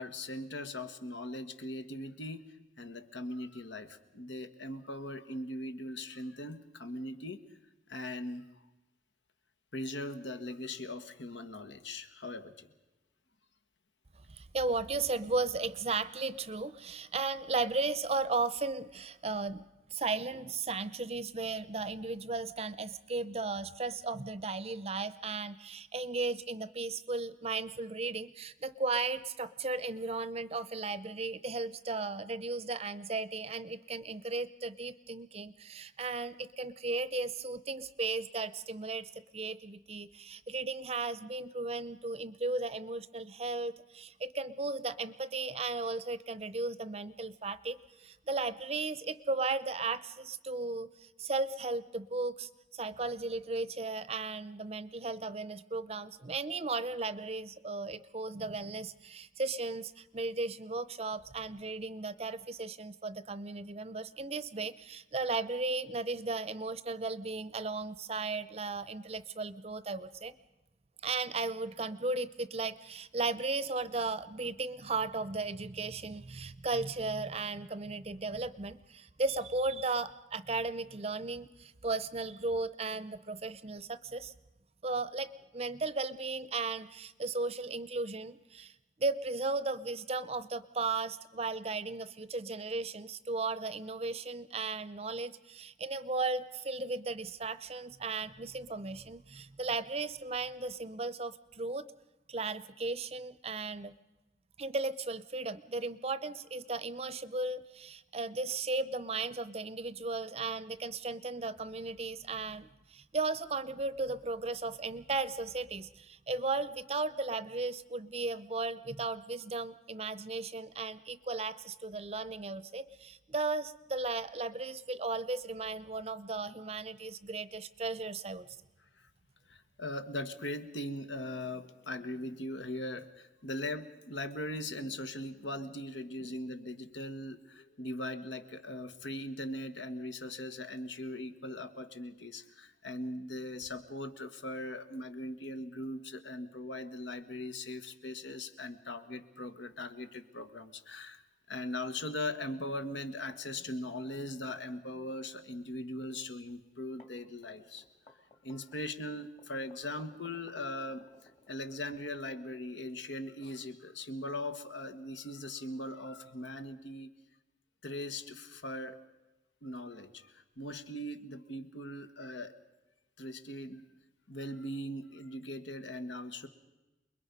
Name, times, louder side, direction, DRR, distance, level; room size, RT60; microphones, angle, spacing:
voice 1, 0.0-2.4 2.8-7.4 7.9-8.5 9.7-12.7 129.0-129.1 129.5-151.2 151.5-157.8 158.4-167.1 167.8-169.0 169.6-172.5 173.2-173.8 174.3-176.5, left 1 dB, 80° left, 9 dB, 1.6 m, -40 dB
voice 2, 14.3-19.6 19.9-70.3 71.0-84.3 84.8-88.7 89.0-101.9 102.3-103.9 104.6-128.5, right 3 dB, 35° right, 15 dB, 0.6 m, -35 dB
sound 1, 156.7-162.0, left 2 dB, 35° left, 2.2 m, -61 dB
28.5 x 21.5 x 5.4 m, 1.1 s
head